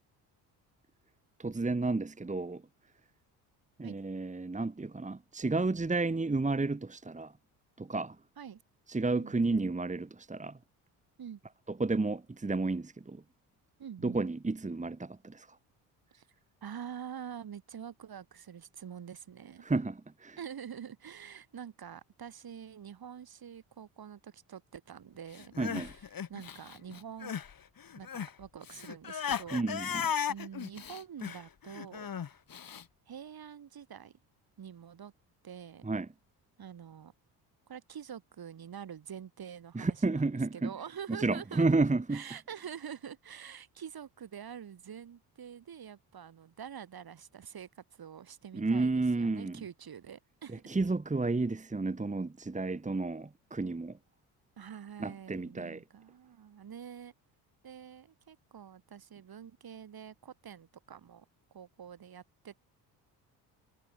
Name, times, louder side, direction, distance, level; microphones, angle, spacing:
voice 1, 1.4-2.6 3.8-7.3 7.8-8.2 8.9-10.6 11.8-13.2 14.0-15.6 19.6-20.4 25.6-25.9 29.5-30.1 35.8-36.1 39.8-40.7 41.1-42.2 48.5-49.6 50.7-54.0 55.0-55.8, right 3 dB, 15° right, 1.9 m, -31 dB
voice 2, 13.8-14.2 16.1-16.3 16.6-19.7 20.4-27.3 27.9-32.2 33.1-34.2 34.6-35.1 35.4-35.8 36.6-37.1 37.7-40.3 40.5-41.7 42.1-50.8 54.6-57.1 57.6-61.3 61.5-62.6, right 8 dB, 50° right, 6.3 m, -46 dB
Crying sobbing, 25.4-27.5 27.8-32.8, left 8 dB, 45° left, 4.1 m, -36 dB
hypercardioid pair, 60°, 47 cm